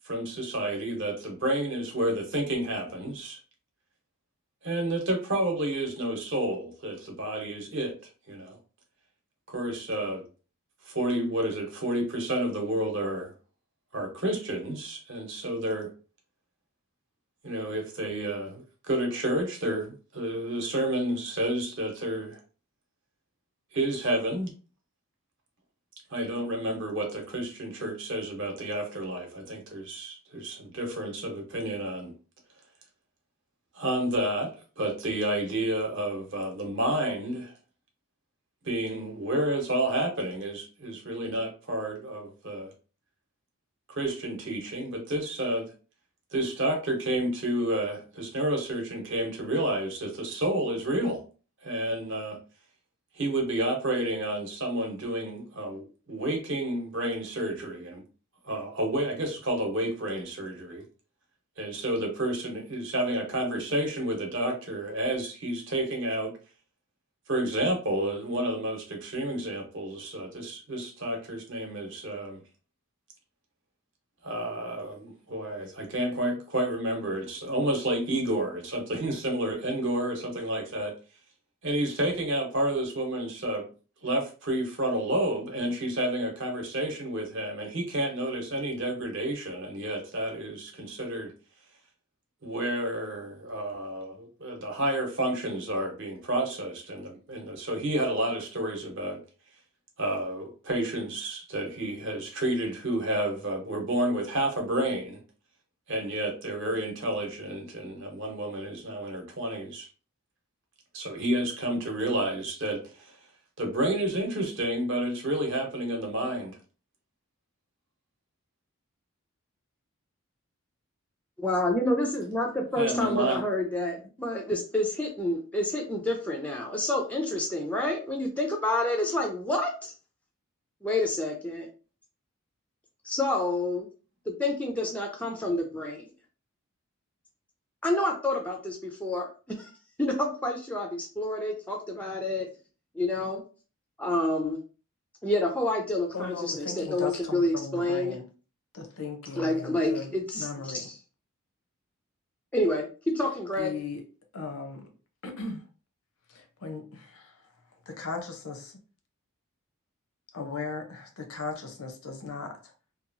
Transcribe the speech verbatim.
from society that the brain is where the thinking happens, and that there probably is no soul, that the body is it, you know. Of course, uh, forty, what is it, forty percent of the world are, are Christians, and so they're, you know, if they uh, go to church, they're, uh, the sermon says that there is heaven. I don't remember what the Christian church says about the afterlife. I think there's there's some difference of opinion on on that, but the idea of uh, the mind being where it's all happening is is really not part of the Christian teaching. But this uh, this doctor came to uh, this neurosurgeon came to realize that the soul is real, and uh, he would be operating on someone doing uh, waking brain surgery, and uh, awake, I guess it's called awake brain surgery. And so the person is having a conversation with the doctor as he's taking out, for example, one of the most extreme examples, uh, this, this doctor's name is, um, uh, boy, I can't quite, quite remember. It's almost like Igor. It's something similar, Engor or something like that. And he's taking out part of this woman's uh, left prefrontal lobe, and she's having a conversation with him, and he can't notice any degradation, and yet that is considered where uh, the higher functions are being processed. In the, in the, so he had a lot of stories about uh, patients that he has treated who have uh, were born with half a brain, and yet they're very intelligent, and one woman is now in her twenties. So he has come to realize that the brain is interesting, but it's really happening in the mind. Wow, you know, this is not the first yeah, time that I heard that, but it's, it's hitting, it's hitting different now. It's so interesting, right? When you think about it, it's like, what? Wait a second. So the thinking does not come from the brain. I know I thought about this before. You know, I'm quite sure I've explored it, talked about it, you know. Um, yeah, the whole ideal of consciousness that no one can really explain. The, the thinking, like, like the it's memory. Anyway, keep talking, Greg. The, um, when the consciousness aware, the consciousness does not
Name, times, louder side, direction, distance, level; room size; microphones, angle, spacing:
voice 1, 0.1-3.4 4.6-7.9 8.3-8.6 9.5-10.2 10.9-13.3 13.9-15.9 17.4-22.4 23.7-24.5 26.1-32.1 33.8-37.5 38.6-42.7 43.9-45.7 46.3-51.2 51.6-52.4 53.2-58.0 58.5-60.8 61.6-66.3 67.3-72.4 74.2-80.9 81.6-83.7 84.0-91.3 92.4-99.2 100.0-105.2 105.9-109.8 110.9-112.8 113.6-116.5 122.7-123.4, right 1 dB, 55° right, 0.8 m, -30 dB
voice 2, 121.4-129.9 130.8-131.7 133.0-133.9 134.3-136.1 137.8-139.7 140.0-142.5 142.9-143.4 144.0-144.6 145.2-148.2 149.4-151.0 152.5-153.7, left 1 dB, 5° left, 0.3 m, -28 dB
voice 3, 146.1-148.2 148.7-150.9 153.6-154.0 154.3-154.9 155.2-155.6 156.3-157.4 157.9-158.8 160.3-162.7, left 4 dB, 75° left, 0.6 m, -37 dB
2.8 x 2.3 x 2.5 m
head